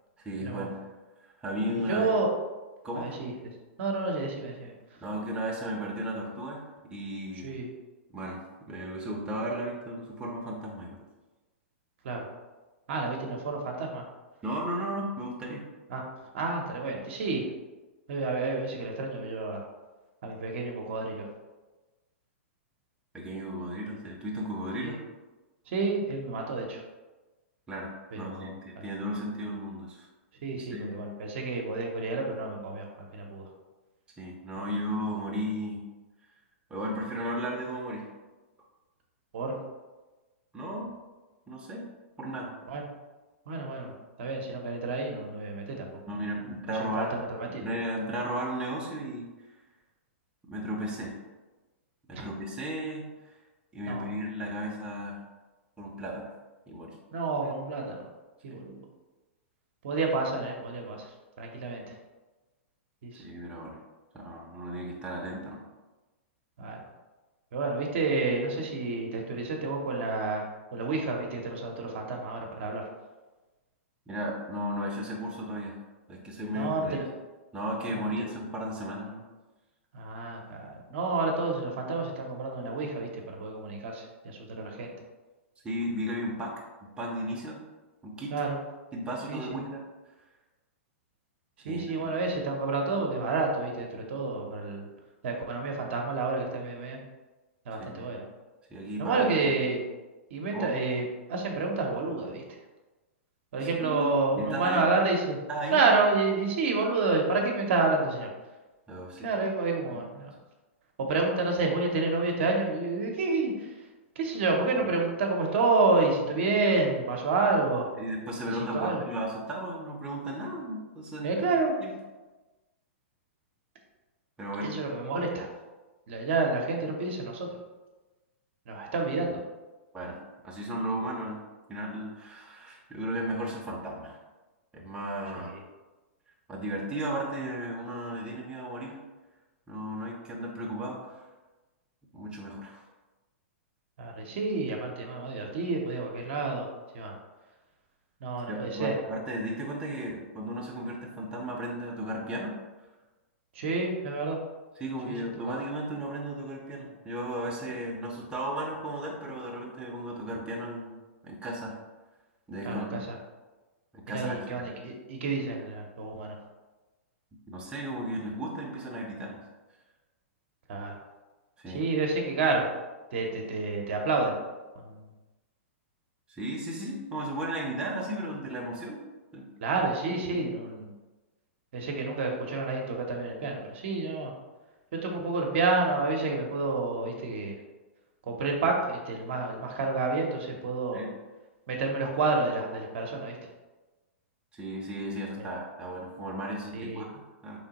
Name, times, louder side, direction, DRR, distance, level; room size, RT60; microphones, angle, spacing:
voice 1, 0.2-0.7 1.4-2.1 2.8-3.2 5.0-7.6 8.1-11.0 14.4-15.6 23.1-25.0 27.7-30.1 30.6-31.1 34.2-35.8 36.7-38.1 40.5-40.9 41.5-41.9 42.2-42.5 46.1-47.2 47.5-49.3 50.5-51.2 52.1-53.3 53.7-55.2 55.8-56.3 56.7-57.0 57.4-57.5 58.5-58.6 63.2-63.8 64.1-65.6 74.1-75.8 76.1-77.0 77.5-79.3 85.6-87.6 88.0-88.4 88.9-89.8 91.7-92.1 97.8-98.2 98.7-99.3 100.5-100.7 103.8-104.9 105.5-105.8 108.9-109.3 109.9-110.0 118.0-121.9 124.4-124.7 129.9-130.2 130.4-131.4 131.7-134.2 134.7-135.5 136.5-139.0 139.7-141.3 142.1-142.8 148.5-152.6 154.8-161.0 161.2-161.7 162.5-163.1 163.9-164.6 167.5-169.4 171.6-171.8 176.3-179.0 179.3-179.5 180.1-180.5 190.9-191.1 194.5-197.6, right 1 dB, 15° right, -2 dB, 0.7 m, -35 dB
voice 2, 1.7-2.3 3.0-3.5 3.8-4.7 7.4-7.7 12.0-12.3 12.9-14.0 15.9-16.0 16.3-17.4 18.1-19.7 20.2-21.2 24.8-25.0 25.7-26.8 28.1-28.5 30.4-32.9 33.1-33.4 34.6-34.7 39.3-39.6 42.7-42.9 43.5-43.9 44.2-45.9 46.7-47.7 52.1-52.2 53.8-54.1 57.1-58.1 58.4-58.8 59.8-61.1 61.4-61.8 63.0-63.2 66.6-66.8 67.5-70.5 70.7-72.8 76.5-77.1 78.0-78.1 79.9-84.9 88.3-88.6 89.3-89.6 91.6-94.9 95.2-97.0 97.7-98.2 99.0-99.8 100.3-102.4 103.5-105.4 105.7-108.3 109.2-110.3 111.0-113.7 114.2-117.9 118.5-119.0 121.2-121.7 124.6-125.5 126.1-127.5 128.7-129.4 135.4-135.6 144.0-146.7 146.9-147.2 148.2-148.9 153.5-154.4 155.1-155.2 155.4-155.5 162.6-163.0 164.1-166.4 170.7-170.9 171.7-172.7 173.1-174.3 174.8-175.0 179.6-180.9 181.7-184.3 184.9-187.5 188.3-191.0 191.7-193.4 195.4-195.5 196.7-197.0, right 3 dB, 60° right, 1 dB, 0.8 m, -29 dB
3.6 x 3.1 x 2.9 m, 1.2 s
hypercardioid pair, 115°, 7 cm